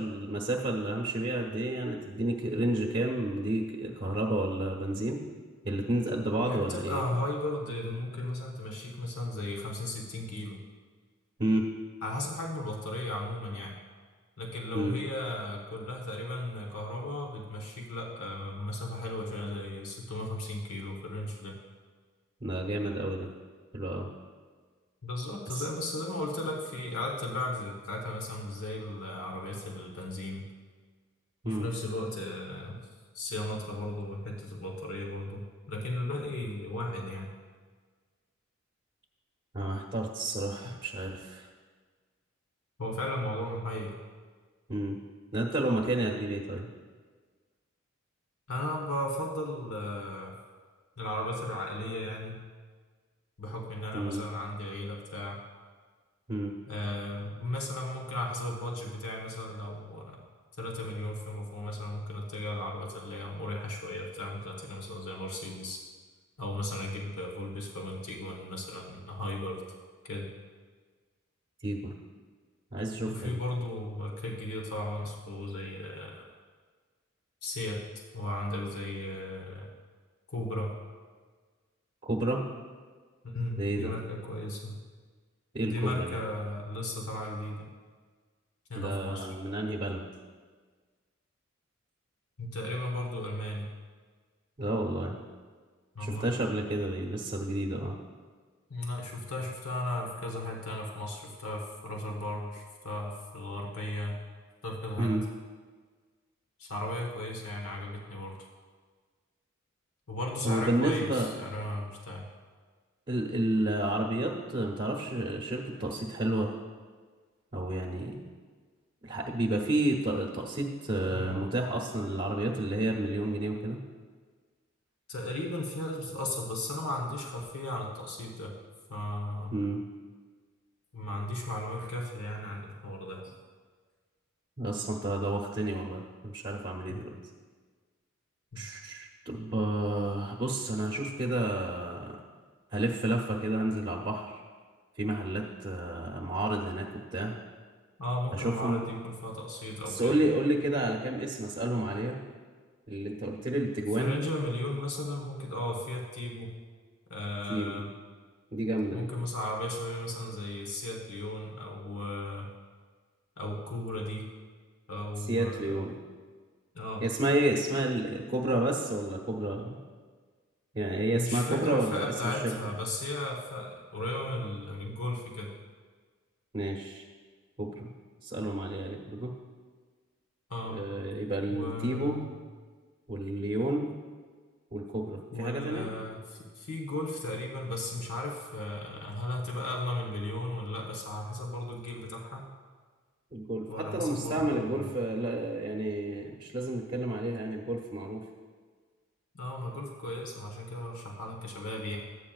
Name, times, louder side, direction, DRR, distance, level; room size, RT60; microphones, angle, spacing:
voice 1, 0.0-5.2 5.6-7.0 11.4-11.7 14.7-15.0 22.4-23.3 23.7-24.1 31.4-31.6 39.5-41.5 44.7-45.0 45.3-46.7 53.9-54.2 56.3-56.5 71.6-71.9 72.7-73.4 82.0-82.4 83.6-83.9 85.5-86.2 88.7-90.0 94.6-95.2 96.0-98.0 105.0-105.2 110.4-111.3 113.1-116.5 117.5-118.2 119.0-123.8 129.5-129.8 134.6-137.2 138.5-142.2 142.7-144.4 145.0-147.3 148.3-148.8 149.9-152.2 152.9-154.2 157.5-157.8 158.5-159.1 165.3-166.0 167.0-169.8 170.7-172.1 172.4-172.5 176.5-177.0 177.6-177.9 178.2-179.4 180.7-182.2 183.1-183.9 184.7-185.9 193.3-198.2, right 1 dB, 30° right, -3 dB, 1.0 m, -31 dB
voice 2, 6.4-10.6 12.0-13.8 14.4-21.6 25.0-30.5 31.4-32.8 33.1-37.3 42.8-44.0 48.5-50.4 51.0-52.4 53.4-55.4 56.7-60.2 60.6-65.8 66.4-69.6 70.1-70.3 73.0-76.2 77.4-77.8 78.1-79.7 80.3-80.7 83.2-84.8 85.6-87.7 88.7-89.3 92.4-93.7 95.9-96.3 98.7-104.2 104.6-105.1 106.6-108.4 110.1-112.3 121.1-121.4 125.1-128.5 128.9-129.5 130.9-133.3 136.9-137.0 138.5-138.6 148.0-150.2 154.0-156.5 157.1-157.9 158.9-162.5 163.4-164.3 164.9-165.9 166.7-167.1 171.2-175.6 180.5-180.8 181.5-182.3 185.3-192.5 193.7-194.9 199.4-202.0, left 1 dB, 90° left, 0 dB, 1.1 m, -35 dB
12.5 x 8.7 x 2.4 m, 1.5 s
head